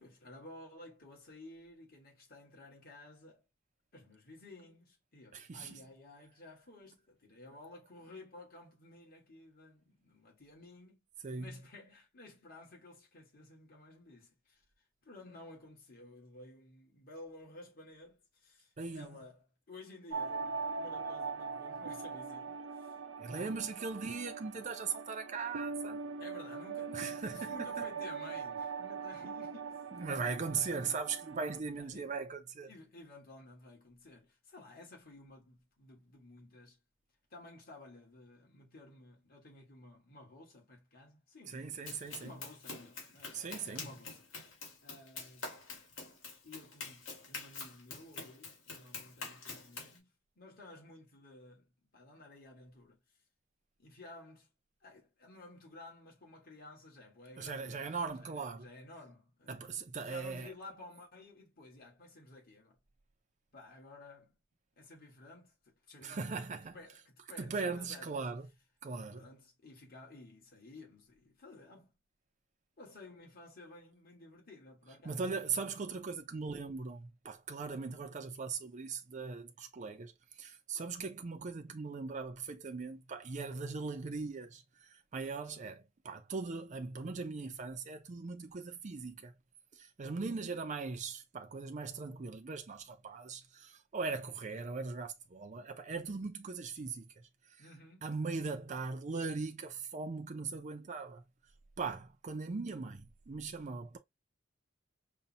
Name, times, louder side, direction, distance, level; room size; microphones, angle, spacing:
voice 1, 0.0-3.4 3.9-11.0 11.4-14.6 15.0-23.0 23.3-23.6 26.2-30.9 31.4-32.1 32.6-36.8 37.3-41.7 42.2-44.5 44.8-45.5 46.4-51.7 51.9-53.0 53.8-54.5 54.8-59.6 60.1-62.8 63.5-64.4 64.8-66.5 66.7-68.2 69.1-72.0 72.8-76.1 97.6-98.1, left 2 dB, 50° left, 1.8 m, -54 dB
voice 2, 5.3-5.8 11.2-11.5 18.8-19.1 23.2-26.0 26.9-27.8 30.0-32.7 41.5-42.3 43.3-43.9 57.4-58.7 59.5-60.5 66.0-66.8 67.4-68.5 68.8-69.3 75.0-89.3 89.7-97.1 97.5-97.6 98.0-101.2 101.8-104.0, right 4 dB, 40° right, 0.5 m, -39 dB
sound 1, 20.1-31.6, right 5 dB, 85° right, 0.7 m, -41 dB
Run, 41.9-50.0, left 3 dB, 70° left, 2.0 m, -46 dB
5.3 x 2.2 x 2.8 m
head